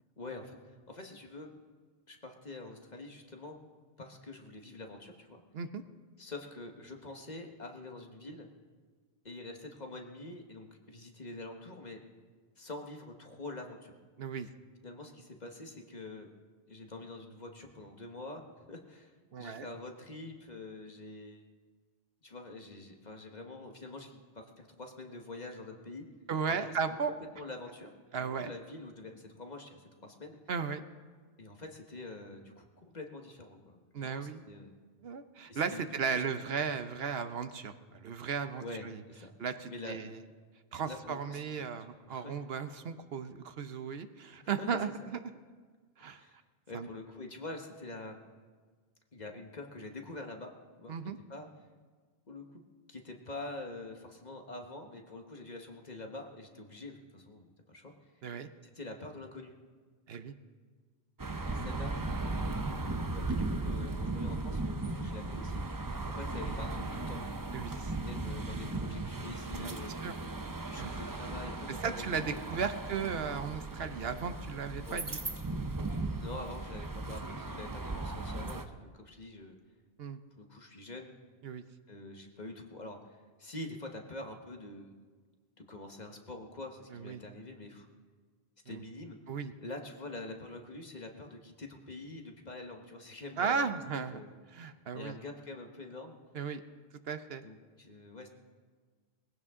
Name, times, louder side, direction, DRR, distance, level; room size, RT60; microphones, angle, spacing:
voice 1, 0.2-1.5 2.1-3.6 4.0-5.4 6.2-8.5 9.2-12.0 12.6-13.9 14.8-16.3 16.7-18.4 18.7-19.1 19.4-21.4 22.2-26.1 26.5-26.7 27.0-27.9 28.2-30.4 31.4-34.7 35.5-35.9 36.1-36.3 38.6-39.3 39.7-40.0 40.8-41.7 42.1-42.4 44.4-44.8 46.1-46.4 46.7-48.2 49.1-50.5 50.8-51.5 52.3-52.6 52.9-57.9 58.6-59.5 61.4-62.0 62.4-62.6 63.1-64.6 64.9-65.8 66.1-67.2 68.0-69.9 70.6-72.4 74.8-75.0 76.2-79.6 80.4-81.2 81.9-85.2 85.6-87.9 88.6-89.2 89.6-93.8 94.1-94.4 94.9-96.2 97.4-98.3, left 2 dB, 40° left, 3 dB, 1.4 m, -46 dB
voice 2, 14.2-14.5 19.3-19.7 26.3-27.1 28.1-28.5 30.5-30.9 33.9-34.4 35.0-39.0 39.4-40.2 40.7-45.2 46.0-46.2 46.7-46.9 50.9-51.2 58.2-58.5 60.1-60.3 67.5-67.9 69.6-69.7 70.0-70.1 70.8-70.9 71.7-75.2 80.0-80.2 81.4-81.6 86.9-87.2 88.7-88.8 89.3-89.5 93.4-94.2 94.5-95.2 96.3-96.6 97.1-97.4, right 6 dB, 70° right, 10 dB, 1.0 m, -36 dB
sound 1, 61.2-78.6, right 2 dB, 25° right, 0.6 m, -37 dB
20.5 x 16.0 x 3.7 m, 1.5 s
omnidirectional pair, 1.1 m